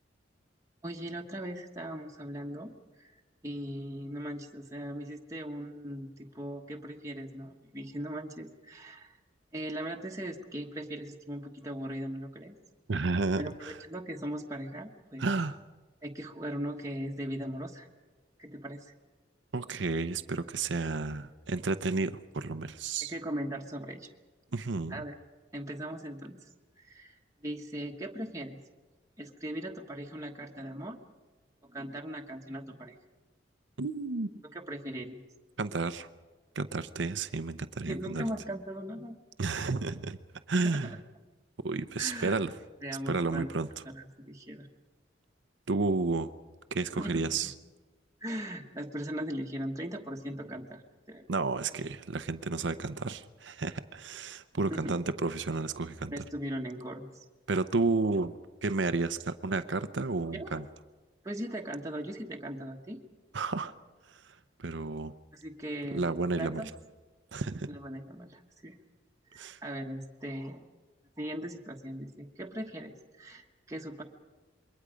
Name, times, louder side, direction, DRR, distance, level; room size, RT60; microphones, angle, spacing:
voice 1, 0.8-2.7 3.0-3.2 3.4-9.2 9.5-12.6 13.4-15.3 16.0-17.9 18.4-18.9 23.0-24.1 24.9-25.1 25.5-27.2 27.4-28.6 29.2-31.0 31.6-33.0 34.5-35.2 37.9-39.2 40.6-41.0 42.0-42.4 42.8-43.5 43.8-44.7 47.0-47.4 48.2-50.8 51.1-51.3 54.7-55.0 56.1-57.2 60.3-60.5 61.2-63.0 65.3-66.1 66.4-66.7 67.7-68.8 69.3-70.7 71.2-74.0, right 1 dB, 15° right, 0 dB, 1.3 m, -39 dB
voice 2, 12.9-13.8 15.2-15.6 19.5-23.1 24.5-25.0 33.8-34.3 35.6-36.1 36.6-38.2 39.4-40.2 40.5-40.9 41.6-42.5 43.1-43.7 45.7-46.3 46.7-47.5 51.3-56.2 57.5-58.3 58.6-60.6 63.3-63.7 64.6-65.1 65.9-66.7 67.3-67.7 69.4-69.6, right 3 dB, 75° right, 12 dB, 0.7 m, -31 dB
27.5 x 22.0 x 5.1 m, 1.3 s
head